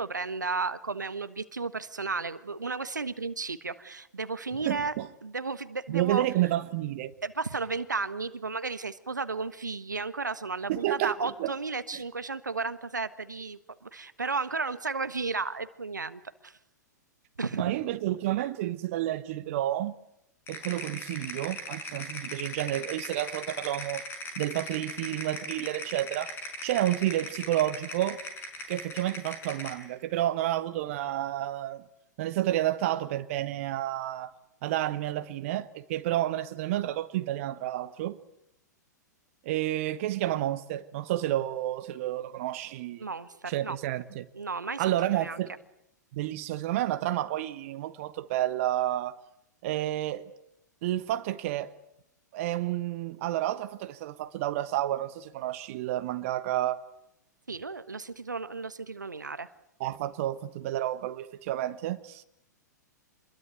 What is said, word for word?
lo prenda come un obiettivo personale, una questione di principio. Devo finire, devo, fi- de- Devo vedere devo- come va a finire. eh, passano vent'anni, tipo magari sei sposato con figli, ancora sono alla puntata ottomilacinquecentoquarantasette, di... però ancora non sai come finirà, e tu niente. Ma io invece ultimamente ho iniziato a leggere però, e te lo consiglio, anche se non ti piace il genere, hai visto che l'altra volta parlavamo del fatto dei film, thriller, eccetera. C'è un thriller psicologico che è effettivamente fatto al manga, che però non ha avuto una... non è stato riadattato per bene a- ad anime alla fine, e che però non è stato nemmeno tradotto in italiano, tra l'altro, e che si chiama Monster. Non so se lo, se lo, lo conosci, Monster, ce l'hai no, presente. no, mai Allora, sentito Monster, neanche. bellissimo, secondo me è una trama poi molto molto bella. Eh, il fatto è che è un... Allora, oltre al fatto che è stato fatto da Urasawa, non so se conosci il mangaka, Sì, lui l'ho sentito, l'ho sentito nominare. ha fatto, ha fatto bella roba lui effettivamente.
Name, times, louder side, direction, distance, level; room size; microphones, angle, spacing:
voice 1, 0.0-4.9 5.2-6.2 7.2-16.6 17.4-17.7 43.0-43.8 44.3-45.4 57.5-59.5, right 4 dB, 80° right, 1.4 m, -33 dB
voice 2, 4.6-5.1 5.9-7.1 10.7-11.5 11.9-12.0 17.5-19.9 20.5-24.1 24.4-26.3 26.6-28.2 28.7-31.8 32.2-34.3 34.6-38.2 39.4-43.0 43.5-44.3 44.8-45.5 46.1-49.2 49.6-50.3 50.8-51.7 52.3-56.8 59.8-62.2, right 14 dB, 45° right, 1.4 m, -30 dB
sound 1, 20.5-29.8, left 1 dB, 25° left, 6.7 m, -39 dB
27.0 x 22.0 x 9.4 m
figure-of-eight pair, 105°, 10 cm